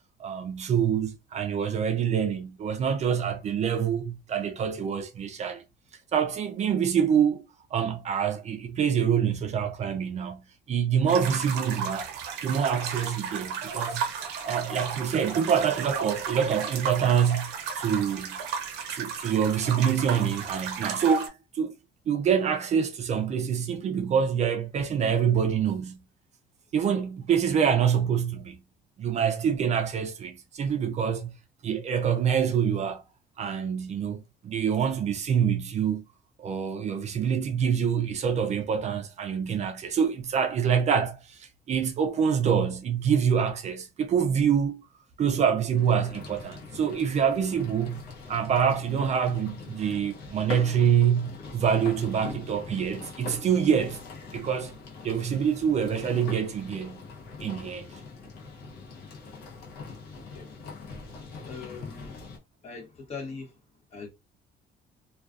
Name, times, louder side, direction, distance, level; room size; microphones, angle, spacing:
voice 1, 0.2-5.6 6.1-7.4 7.7-12.1 12.4-14.0 14.5-18.4 18.9-21.7 22.1-26.0 26.7-28.6 29.0-31.3 31.6-33.0 33.4-36.0 36.4-44.8 45.2-48.0 48.3-54.0 54.3-54.8 55.0-57.0 57.4-57.9, right 7 dB, 40° right, 0.4 m, -26 dB
Stream Under Bridge, 11.1-21.3, right 6 dB, 90° right, 0.6 m, -34 dB
sound 1, 45.7-62.4, left 4 dB, 70° left, 0.8 m, -42 dB
voice 2, 61.5-62.2 62.6-63.5 63.9-64.1, left 4 dB, 40° left, 0.9 m, -40 dB
2.3 x 2.2 x 2.4 m
cardioid pair, 110°, 17 cm